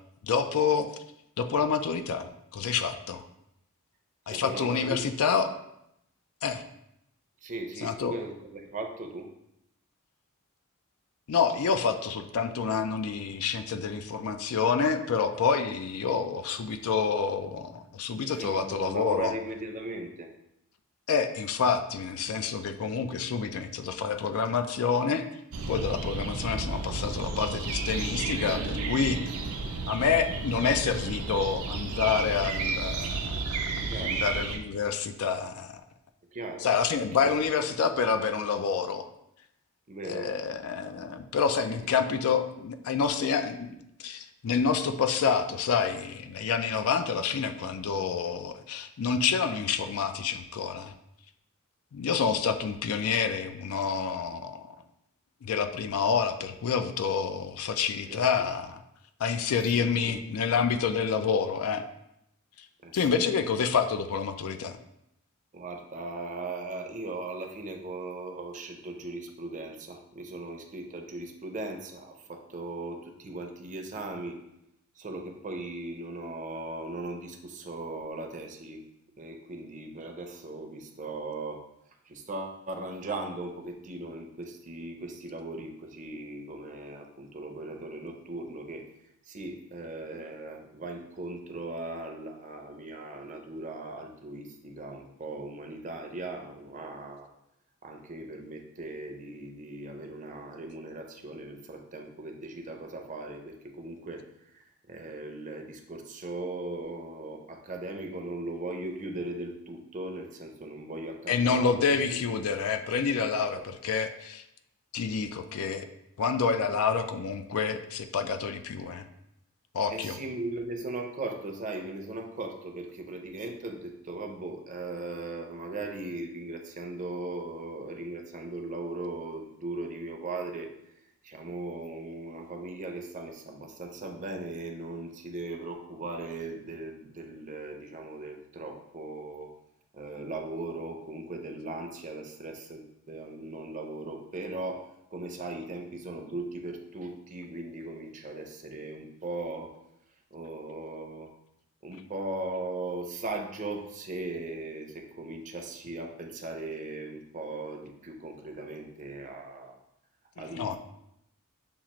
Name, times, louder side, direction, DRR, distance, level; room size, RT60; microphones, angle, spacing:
voice 1, 0.2-0.9 1.4-3.3 4.3-5.5 6.4-6.6 7.8-8.2 11.3-19.3 21.1-25.3 25.7-29.2 29.9-33.6 34.0-35.7 36.6-39.1 40.0-43.7 44.0-50.9 51.9-54.7 55.4-58.8 59.2-61.9 62.9-64.8 111.3-114.4 114.9-115.9 116.2-119.0 119.7-120.2 160.5-160.8, left 6 dB, 75° left, 8 dB, 0.4 m, -28 dB
voice 2, 4.3-5.4 7.4-9.3 18.3-20.3 33.9-34.2 36.3-36.7 37.2-37.4 39.9-40.3 41.8-41.9 58.0-58.2 59.5-60.2 62.8-63.2 65.5-74.4 75.0-78.8 79.2-81.7 82.1-88.9 89.3-97.3 97.8-104.2 104.5-111.9 113.6-113.7 119.9-130.7 131.2-139.5 140.0-144.8 145.1-149.8 150.3-151.3 151.8-159.8 160.4-160.8, right 2 dB, 35° right, 3 dB, 0.5 m, -38 dB
sound 1, 25.5-34.6, right 3 dB, 85° right, 0.5 m, -32 dB
7.0 x 2.4 x 3.0 m, 0.80 s
head